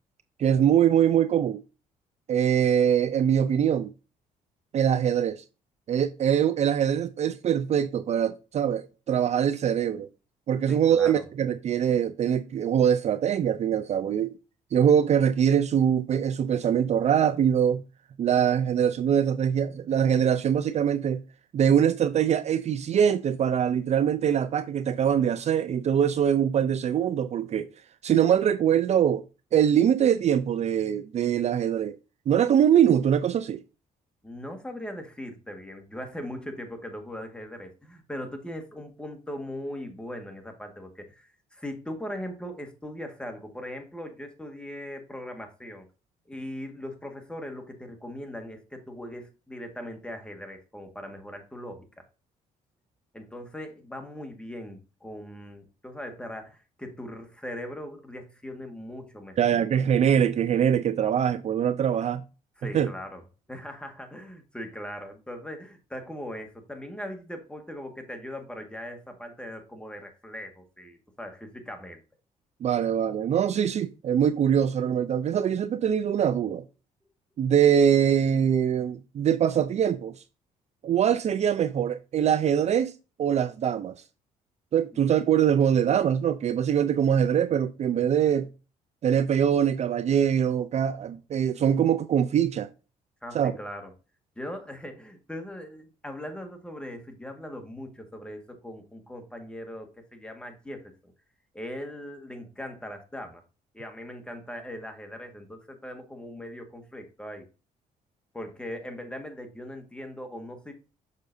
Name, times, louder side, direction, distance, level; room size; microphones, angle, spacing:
voice 1, 0.4-1.6 2.3-3.9 4.7-5.4 5.9-10.1 10.5-14.4 14.7-17.8 18.2-21.2 21.5-27.7 28.0-29.2 29.5-32.0 32.3-33.6 59.4-62.2 62.7-62.9 72.6-76.6 77.4-80.1 80.8-82.9 83.2-83.9 84.7-88.5 89.0-92.7 93.3-93.5, right 9 dB, 50° right, 0.4 m, -23 dB
voice 2, 10.7-11.2 34.2-45.9 46.3-51.9 53.1-59.6 62.6-63.2 63.5-72.0 93.2-93.9 94.4-101.1 101.5-103.4 103.7-107.5 108.3-110.7, left 1 dB, 5° left, 1.7 m, -40 dB
6.7 x 6.1 x 2.7 m
cardioid pair, 85°, 15 cm